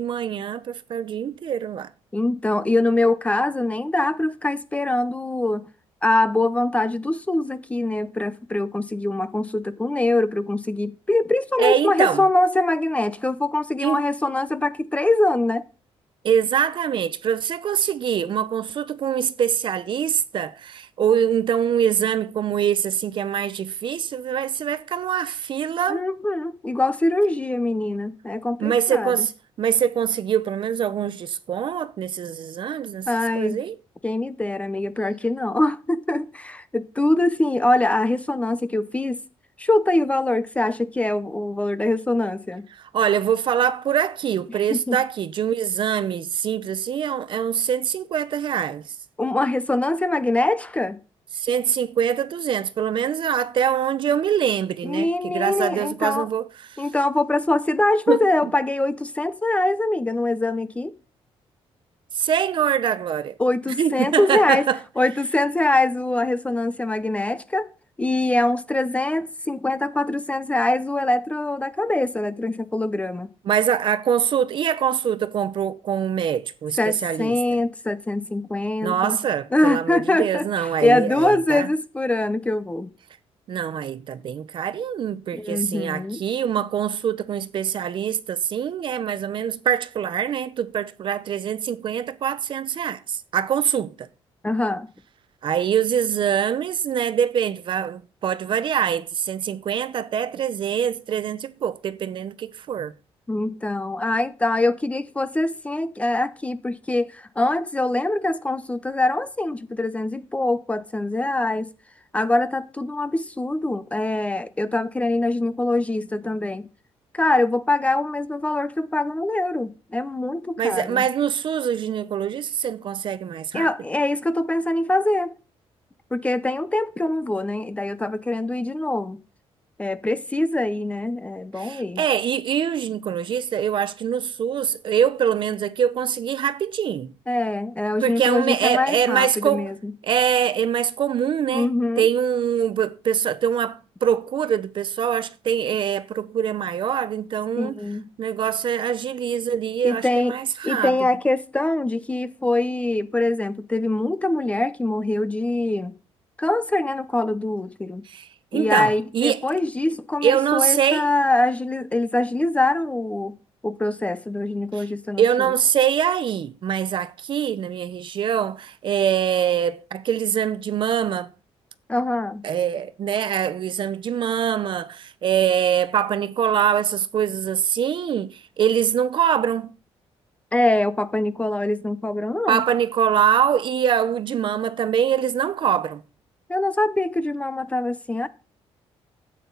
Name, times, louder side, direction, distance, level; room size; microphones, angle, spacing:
voice 1, 0.0-1.9 11.6-12.2 13.8-14.0 16.2-26.0 28.6-29.3 29.6-33.1 33.3-33.7 42.9-48.8 51.3-56.4 58.1-58.5 62.2-63.4 63.8-64.8 73.5-77.4 78.8-81.7 83.5-94.1 95.4-102.9 120.6-123.7 131.6-137.1 138.0-139.7 140.0-141.7 142.0-147.8 148.2-151.0 158.1-159.4 160.2-161.1 164.7-164.8 165.2-171.3 172.4-179.7 182.5-186.0, right 9 dB, 50° right, 0.8 m, -23 dB
voice 2, 2.1-5.6 6.0-15.6 25.9-29.3 33.1-33.6 34.0-39.2 39.6-42.7 44.5-45.0 49.2-51.0 54.8-56.3 56.8-60.9 63.4-64.7 65.0-67.7 68.0-73.3 76.8-79.2 79.5-80.5 80.8-82.9 85.3-86.2 94.4-94.9 103.3-111.7 112.1-116.7 117.1-121.0 123.5-125.3 126.1-129.2 129.8-132.0 137.3-139.9 141.5-142.1 147.6-148.1 149.8-150.3 150.6-155.9 156.4-158.0 158.5-163.3 163.6-165.5 171.9-172.4 180.5-182.6 186.5-188.3, left 2 dB, 10° left, 0.7 m, -23 dB
13.0 x 8.8 x 3.9 m
cardioid pair, 150°, 11 cm